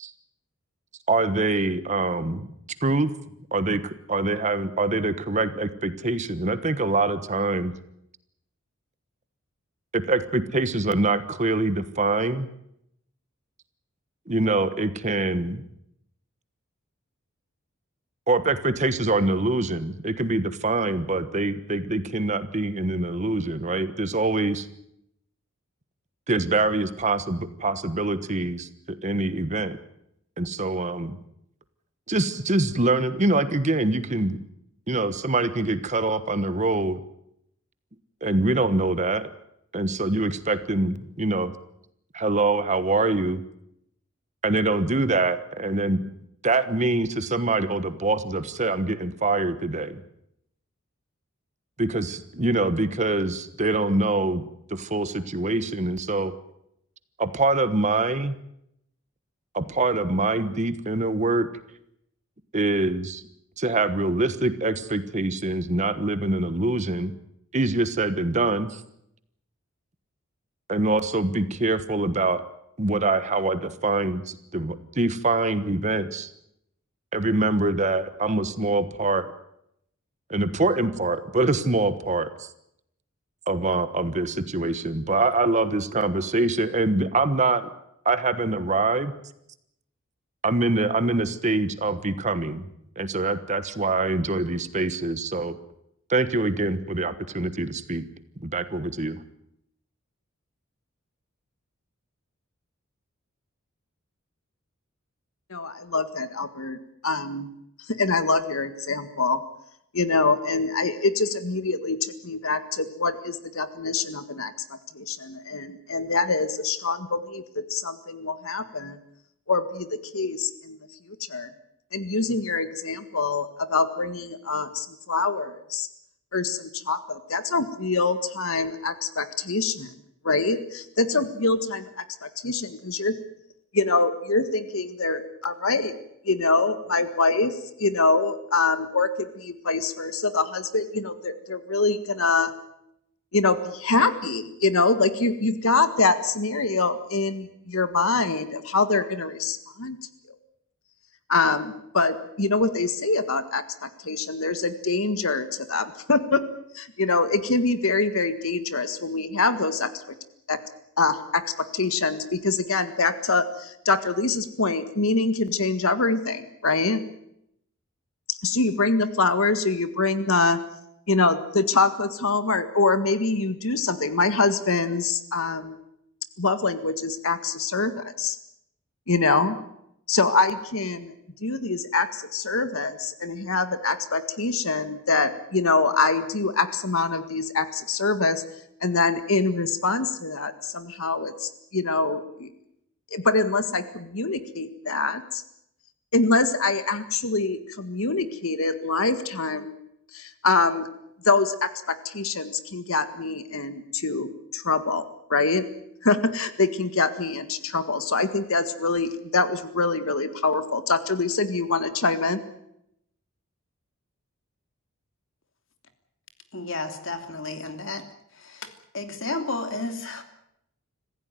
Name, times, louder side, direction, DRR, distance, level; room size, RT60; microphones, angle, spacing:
voice 1, 1.1-2.5 2.8-3.1 3.5-7.7 9.9-12.5 14.3-15.6 18.3-24.7 26.3-28.7 29.0-29.8 30.4-31.2 32.1-34.4 34.9-37.0 38.2-39.3 39.7-41.5 42.1-43.4 44.4-46.0 46.4-50.0 51.8-54.4 54.7-56.3 57.2-58.4 59.5-61.5 62.5-63.2 63.6-67.1 67.5-68.8 70.7-72.4 72.8-76.3 77.1-79.3 80.3-82.5 83.5-87.7 88.0-89.1 90.4-92.6 93.0-95.6 96.1-98.0 98.4-99.2, right 2 dB, 35° right, 13 dB, 1.3 m, -24 dB
voice 2, 105.5-107.5 107.9-109.4 109.9-114.5 114.9-119.0 119.5-120.8 121.3-121.5 121.9-125.9 126.3-129.9 130.2-133.2 133.7-136.0 136.3-137.5 137.8-142.5 143.3-150.0 151.3-156.4 156.7-159.9 160.5-160.6 161.0-167.0 168.3-170.6 171.1-175.8 176.4-178.4 179.1-179.6 180.1-181.1 181.4-188.4 188.8-192.5 193.1-195.4 196.1-199.7 200.1-200.9 201.3-205.7 206.0-212.4, left 3 dB, 85° left, 12 dB, 1.8 m, -24 dB
voice 3, 216.5-218.0 218.4-218.7 218.9-220.2, left 3 dB, 65° left, 8 dB, 2.9 m, -32 dB
26.0 x 15.5 x 9.4 m, 0.76 s
head